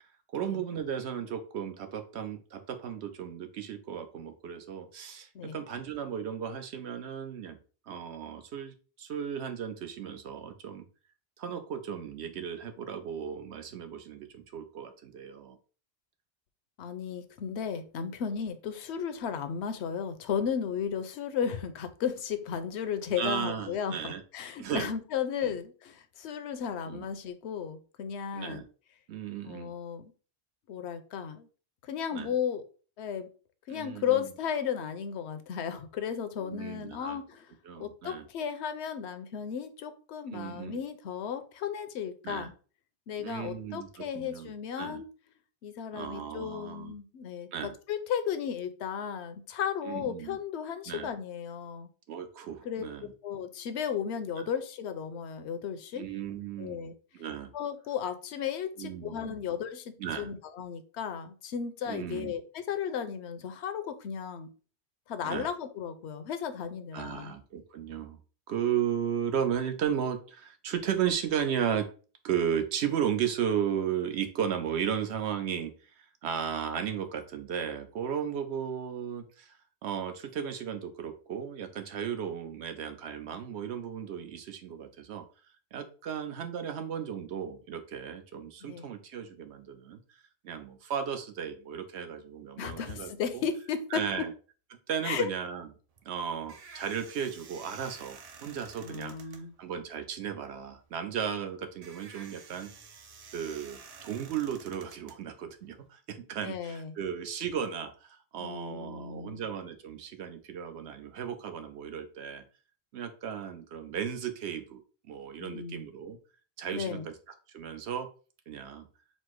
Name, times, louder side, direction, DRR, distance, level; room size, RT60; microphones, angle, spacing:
voice 1, 0.3-7.6 7.9-10.8 11.4-15.6 23.2-24.2 24.6-24.9 25.4-25.5 26.9-27.1 28.3-28.7 29.1-29.7 32.1-32.3 33.7-34.2 36.4-37.2 37.6-38.2 40.3-40.8 42.2-42.5 43.2-44.5 44.8-45.0 45.9-46.9 47.5-47.7 49.8-50.4 50.9-51.1 52.1-53.1 54.4-54.5 55.9-56.9 57.1-57.5 58.8-59.4 60.0-60.3 61.9-62.3 65.2-65.5 66.9-68.2 68.5-71.9 72.2-75.7 76.2-79.5 79.8-85.2 85.7-90.0 90.4-93.4 93.9-94.3 94.9-95.7 96.1-99.1 99.6-102.7 103.3-112.4 112.9-114.8 115.1-116.2 116.6-117.0 117.5-118.1 118.5-118.9, right 8 dB, 80° right, 7 dB, 0.9 m, -35 dB
voice 2, 16.8-28.6 29.4-30.1 30.7-31.5 31.8-32.6 33.0-33.3 33.7-42.5 43.1-45.1 45.6-51.9 52.6-52.8 53.2-56.1 56.6-56.9 57.5-64.5 65.1-67.3 88.6-88.9 92.6-94.3 95.0-95.3 98.8-99.5 106.4-107.0 108.4-109.4 115.4-115.9 116.7-117.1, left 7 dB, 80° left, 9 dB, 0.9 m, -34 dB
sound 1, 95.9-105.9, right 5 dB, 50° right, 0.5 m, -51 dB
4.2 x 2.0 x 4.5 m, 0.38 s
omnidirectional pair, 1.1 m